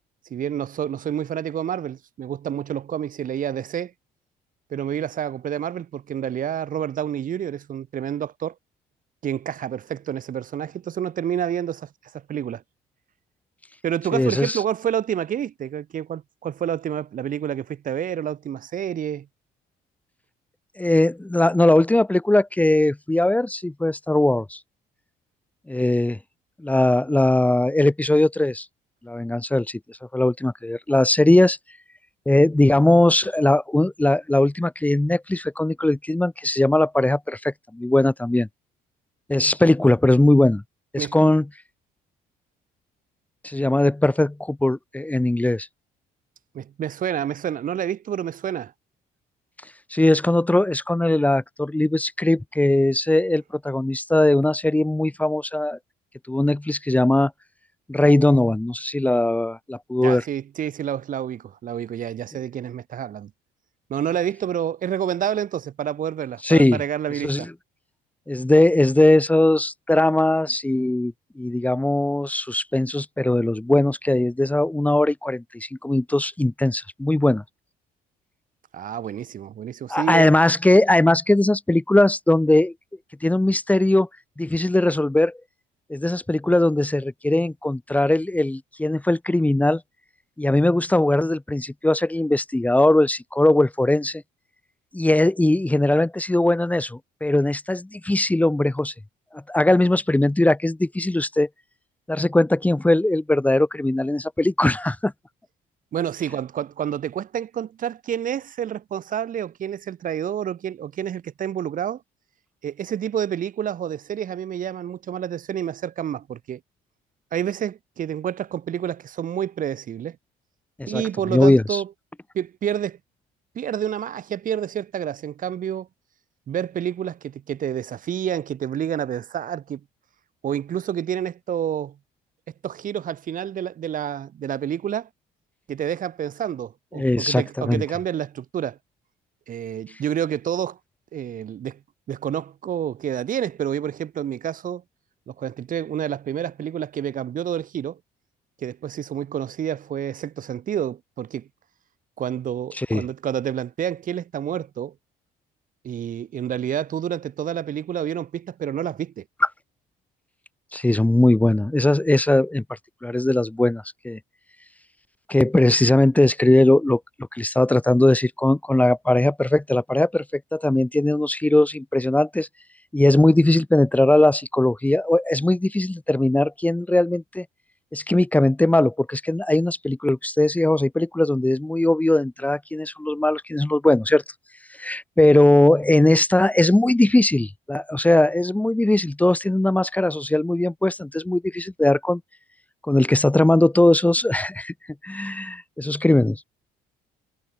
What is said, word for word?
Si bien no, so- no soy muy fanático de Marvel, me gustan mucho los cómics y leía D C, pero me vi la saga completa de Marvel porque en realidad Robert Downey junior es un tremendo actor que encaja perfecto en ese personaje, entonces uno termina viendo esas, esas películas. Pero en tu Sí, caso, por eso ejemplo, es. ¿cuál fue la última que viste? ¿Qué- qué- cuál, cuál fue la última la película que fuiste a ver o la última serie? Eh, la, no, la última película que fui a ver sí fue Star Wars. Eh, la, la- el episodio tres, La venganza del Sith. Esa fue la última que vi. Las series, eh, digamos, la, un- la, la última que vi en Netflix fue con Nicole Kidman, que se llama La pareja perfecta, muy buena también. Es película, pero es muy buena. Es Me- con, se llama The Perfect Couple eh, en inglés. Me, me suena, me suena. No la he visto, pero me suena. Sí, es con otro, es con el actor Liv Scribb, que es eh, el protagonista de una serie muy famosa que tuvo Netflix que se llama Ray Donovan. No sé si la, la pudo Ya, ver. sí, sí, sí, la, la ubico, la ubico, ya, ya sé de quiénes me estás hablando. No, no la he visto, pero es recomendable entonces para poder verla, para, para Sí, agregarla a mi eso es, lista. es de, es de esos dramas y, y, digamos suspensos, pero de los buenos que hay. Es de esa una hora y cuarenta y cinco minutos intensas, muy buenas. Ah, buenísimo, buenísimo. A- Sí, eh, Además que, además que es de esas películas donde que tiene un misterio difícil de resolver, es de esas películas donde se requiere encontrar el, el quién fue el criminal. Y a mí me gusta jugar desde el principio a ser el investigador o el psicólogo, el forense. Y, he- y- y generalmente he sido bueno en eso, pero en esta es difícil, hombre, José. Ha- Haga el mismo experimento y verá que es difícil usted darse cuenta quién fue el, el verdadero criminal en esa película. bueno, sí, cuando, cuando, cuando te cuesta encontrar quién es el responsable o quién es el traidor o quién, o quién es el que está involucrado, eh, ese tipo de películas o de series a mí me llaman mucho más la atención y me acercan más, porque hay veces que te encuentras con películas que son muy predecibles y Exacto, por muy lo obvias. tanto pi- pierde, pierde una magia, pierde cierta gracia. En cambio, ver películas que te, que te desafían, que te obligan a pensar, que, o incluso que tienen estos, estos giros al final de la, de la, de la película que te dejan pensando o, o que, te, o que te Exactamente. cambian la estructura. Eh, yo creo que todos, eh, des- desconozco qué edad tienes, pero yo, por ejemplo, en mi caso, Los cuarenta y tres, una de las primeras películas que me cambió todo el giro, que después se hizo muy conocida, fue Sexto Sentido, porque cuando, Sí, cuando, cuando te plantean que él está muerto, y en realidad tú durante toda la película vieron pistas, pero no las viste. sí, son muy buenas. Esa, esa en particular es de las buenas que, que precisamente describe lo, lo- lo que le estaba tratando de decir con, con la pareja perfecta. La pareja perfecta también tiene unos giros impresionantes y es muy difícil penetrar a la psicología, o es muy difícil determinar quién realmente es químicamente malo, porque es que hay unas películas, lo que usted decía, José, hay películas donde es muy obvio de entrada quiénes son los malos, quiénes son los buenos, ¿cierto? Pero en esta es muy difícil, la- o sea, es muy difícil, todos tienen una máscara social muy bien puesta, entonces es muy difícil de dar con, con el que está tramando todos esos, esos crímenes.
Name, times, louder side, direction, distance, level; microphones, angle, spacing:
voice 1, 0.3-3.9 4.7-8.5 9.2-12.6 13.8-19.3 41.0-41.3 46.5-48.7 60.0-63.3 63.9-67.5 78.7-80.3 105.9-112.0 112.6-116.6 117.3-120.2 120.9-121.9 122.3-123.0 123.6-125.9 126.5-129.8 130.4-132.0 132.6-135.1 135.7-138.8 139.5-140.8 141.1-141.8 142.1-144.8 145.3-148.0 148.6-151.5 152.2-154.9 155.8-159.2, right 9 dB, 50° right, 5.2 m, -28 dB
voice 2, 14.1-14.6 20.8-24.6 25.7-26.2 26.6-28.7 29.1-31.6 32.3-38.5 39.3-40.6 40.9-41.5 43.4-45.7 49.9-55.8 56.3-57.3 57.9-60.2 66.4-66.8 67.2-67.5 68.3-77.4 79.9-82.7 83.2-84.1 84.4-85.3 85.9-89.8 90.4-94.2 94.9-98.9 99.3-101.5 102.1-105.1 120.8-121.0 121.3-121.8 136.9-137.8 152.7-153.0 160.7-164.2 165.3-167.0 167.3-172.5 172.9-177.5 177.9-184.2 184.8-192.2 192.9-194.7 195.0-196.4, left 1 dB, 10° left, 1.6 m, -19 dB
cardioid pair, 110°, 17 cm